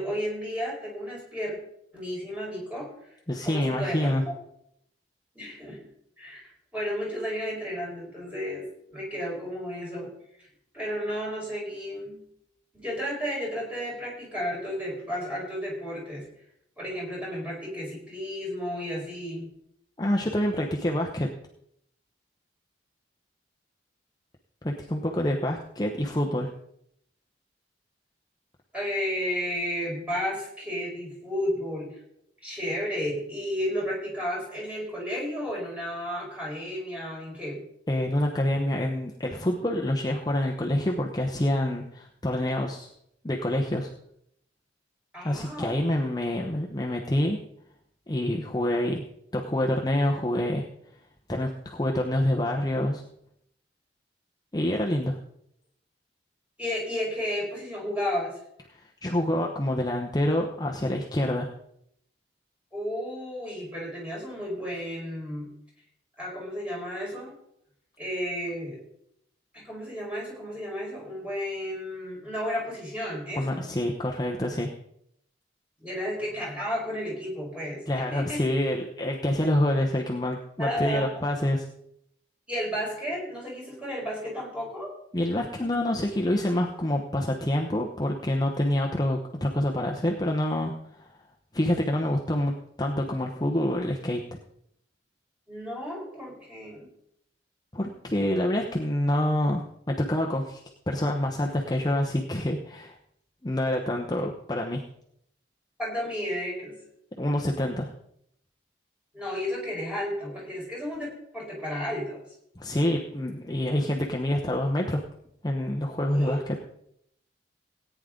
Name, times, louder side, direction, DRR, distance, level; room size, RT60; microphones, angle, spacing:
voice 1, 0.0-1.5 1.9-2.9 3.4-4.3 5.3-5.8 6.2-6.4 6.7-10.1 10.7-12.3 12.7-16.2 16.8-19.5 28.7-31.9 32.4-37.6 45.1-45.8 56.6-58.4 62.7-65.5 66.2-67.3 68.0-68.8 69.5-73.7 75.8-78.4 80.6-81.0 82.5-84.9 95.5-96.9 105.8-106.8 109.1-112.2 116.1-116.4, equal, 5° right, -5 dB, 4.8 m, -32 dB
voice 2, 3.3-4.2 20.0-21.3 24.6-26.5 37.9-42.9 43.2-43.9 45.2-47.4 48.1-49.0 49.3-50.7 51.3-53.0 54.5-55.2 59.0-61.5 73.4-74.7 77.9-81.7 85.1-91.1 91.5-94.4 97.7-103.0 103.4-104.8 107.2-107.9 112.6-115.0 115.4-116.6, left 1 dB, 20° left, 0 dB, 0.9 m, -27 dB
17.5 x 9.4 x 3.8 m, 0.73 s
head